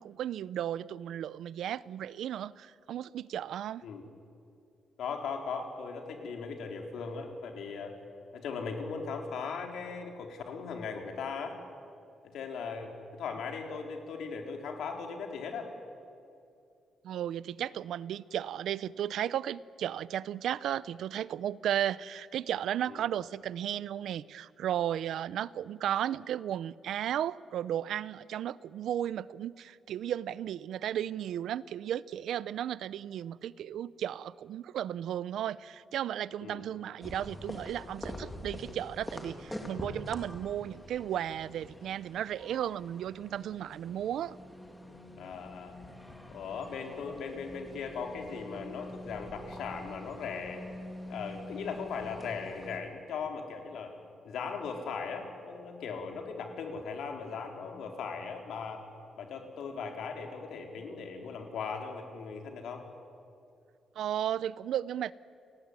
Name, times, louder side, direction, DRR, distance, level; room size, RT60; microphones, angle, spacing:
voice 1, 0.0-3.8 17.0-44.4 64.0-65.1, right 10 dB, 75° right, 19 dB, 0.6 m, -34 dB
voice 2, 5.0-7.9 8.3-11.6 12.2-15.7 22.9-23.0 36.4-36.6 45.2-45.8 46.3-50.6 51.1-54.0 54.2-58.8 59.2-62.9, left 5 dB, 75° left, 3 dB, 3.9 m, -38 dB
sound 1, 37.0-52.8, left 1 dB, 5° left, 2.4 m, -45 dB
30.0 x 18.5 x 9.7 m, 2.5 s
wide cardioid pair, 170°, 0 cm